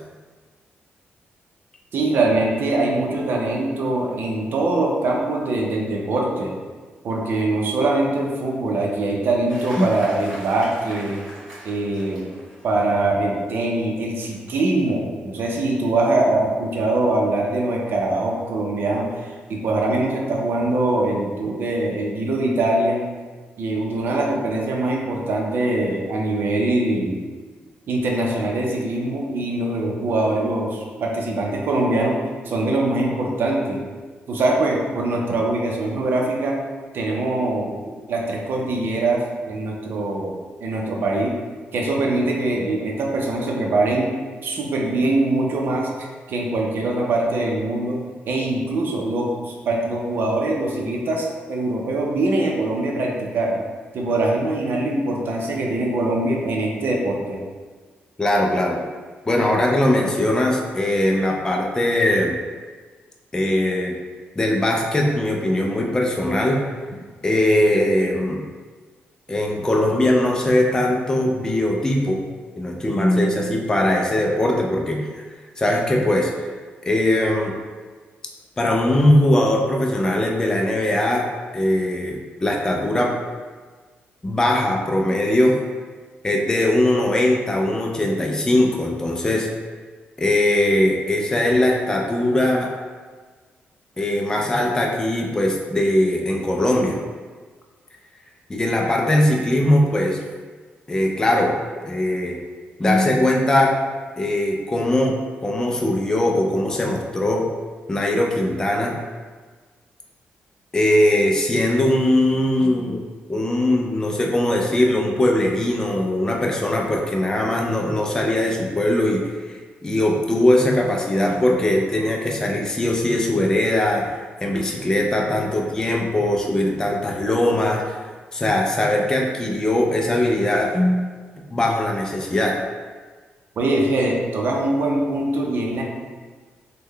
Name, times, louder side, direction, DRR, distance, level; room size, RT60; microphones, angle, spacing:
voice 1, 1.9-6.5 7.0-11.2 11.6-12.3 12.6-23.0 23.6-27.2 27.9-32.2 32.4-33.8 34.3-36.6 36.9-40.3 40.6-41.4 41.7-44.1 44.4-48.0 48.2-53.6 53.9-57.4 133.6-135.8, right 2 dB, 65° right, -1 dB, 0.6 m, -23 dB
Cheering / Applause, 9.5-13.2, equal, 10° right, 1.5 m, -39 dB
voice 2, 58.2-58.8 59.3-62.4 63.3-64.0 64.4-66.6 67.2-68.4 69.3-72.2 72.6-75.2 75.6-76.5 76.8-77.6 78.6-83.2 84.2-85.6 86.2-89.5 90.2-92.7 94.0-97.0 98.5-100.2 100.9-101.6 101.8-102.4 102.8-103.8 104.2-107.5 107.9-109.0 110.7-113.0 113.3-128.0 128.3-131.1 131.5-132.7, left 1 dB, 15° left, 0 dB, 0.4 m, -20 dB
3.7 x 2.2 x 3.1 m, 1.5 s
cardioid pair, 110°, 4 cm